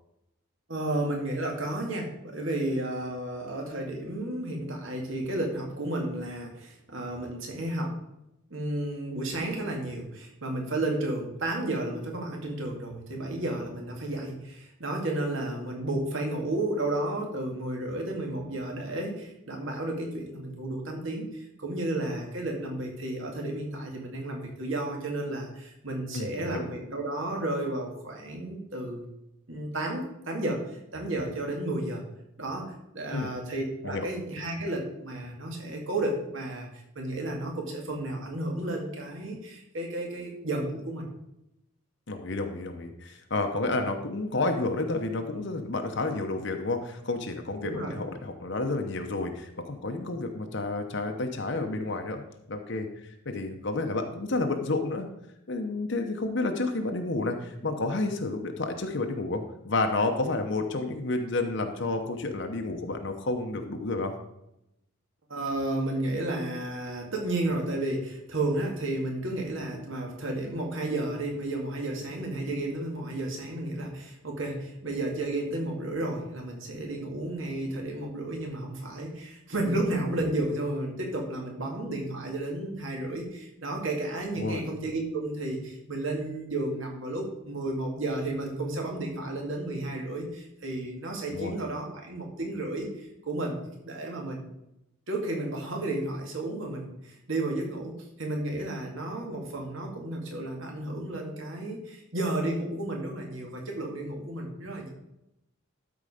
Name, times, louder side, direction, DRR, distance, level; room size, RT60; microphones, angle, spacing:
voice 1, 0.7-8.0 8.5-29.1 29.5-32.0 32.4-36.7 37.0-41.1 47.6-48.0 65.3-94.5 95.1-104.9, right 1 dB, 65° right, 1 dB, 2.1 m, -32 dB
voice 2, 26.1-26.6 33.1-33.3 33.8-34.1 42.1-52.2 52.5-55.1 55.5-64.1 84.4-84.6 91.3-91.5, left 2 dB, 55° left, 5 dB, 0.9 m, -30 dB
12.5 x 4.8 x 5.0 m, 0.85 s
head